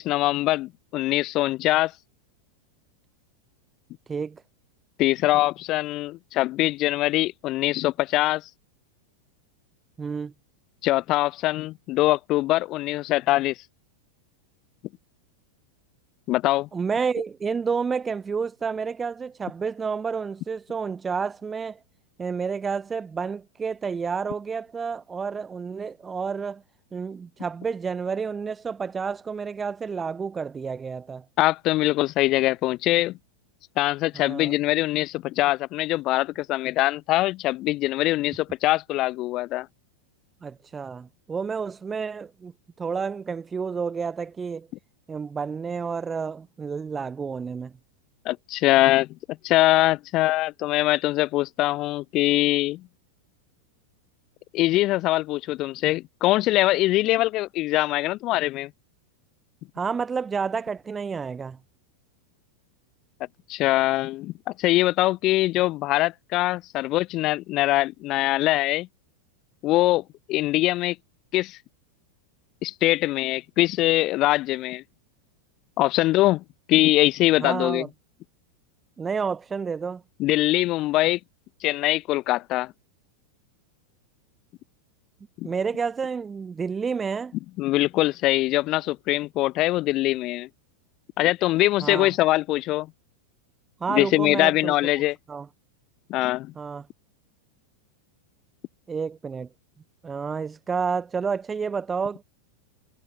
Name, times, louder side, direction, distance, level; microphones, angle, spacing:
voice 1, 0.0-1.9 5.0-8.4 10.8-13.6 16.3-16.7 31.4-33.2 33.8-39.7 48.2-52.8 54.5-58.7 63.5-68.9 69.6-71.0 71.3-71.6 72.6-74.8 75.8-77.9 80.2-81.2 81.6-82.7 85.4-85.5 87.6-90.5 91.2-92.9 93.9-95.2 96.1-96.5, left 17 dB, 35° left, 0.6 m, -23 dB
voice 2, 4.1-4.4 10.0-10.3 16.7-21.8 22.2-26.6 26.9-31.2 34.1-34.5 40.4-42.5 42.8-44.7 45.1-47.7 59.7-61.6 77.4-77.9 79.0-80.0 85.4-87.3 91.8-92.1 93.8-94.7 95.3-95.5 96.6-96.9 98.9-99.5 100.0-102.2, right 5 dB, 15° right, 0.9 m, -30 dB
figure-of-eight pair, 90°, 0 cm